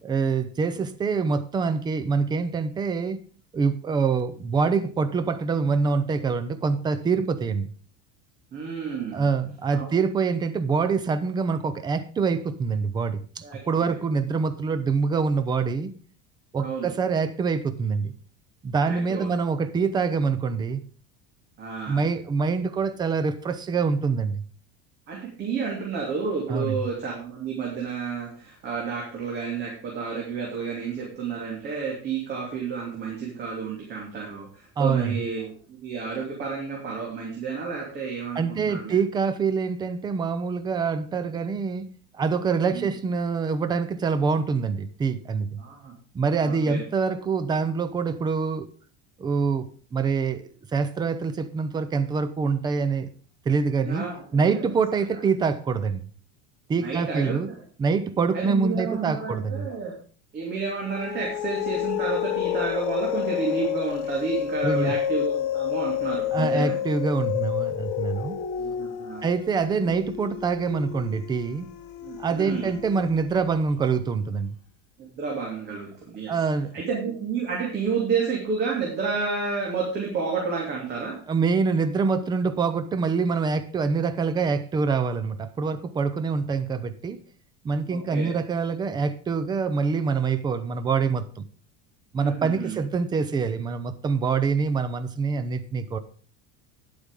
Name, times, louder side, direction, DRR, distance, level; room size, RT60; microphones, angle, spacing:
voice 1, 0.0-3.2 3.5-7.7 9.1-15.9 16.5-18.1 18.6-20.8 21.9-24.4 26.5-26.8 34.8-35.2 38.3-41.9 42.2-45.6 46.1-48.7 49.2-49.7 49.9-50.4 50.7-53.1 53.5-54.1 54.3-56.0 56.7-57.5 57.8-59.7 64.6-64.9 66.3-68.4 69.2-71.7 72.2-74.6 76.3-76.7 81.3-87.2 87.6-91.4 92.1-96.0, right 5 dB, 10° right, 11 dB, 0.5 m, -25 dB
voice 2, 8.5-9.2 9.7-9.9 13.4-14.0 16.6-16.9 18.8-19.3 21.6-22.0 25.1-39.0 42.7-42.9 45.6-45.9 46.4-46.8 53.8-54.7 55.1-55.2 56.8-57.6 58.3-59.9 60.3-66.8 68.6-69.3 72.0-72.8 75.0-76.3 76.7-81.2 87.9-88.4 92.2-92.8, right 5 dB, 30° right, -2 dB, 2.9 m, -31 dB
sound 1, 60.8-73.6, left 11 dB, 60° left, 1.5 m, -30 dB
10.5 x 8.3 x 5.3 m, 0.42 s
cardioid pair, 175°, 35 cm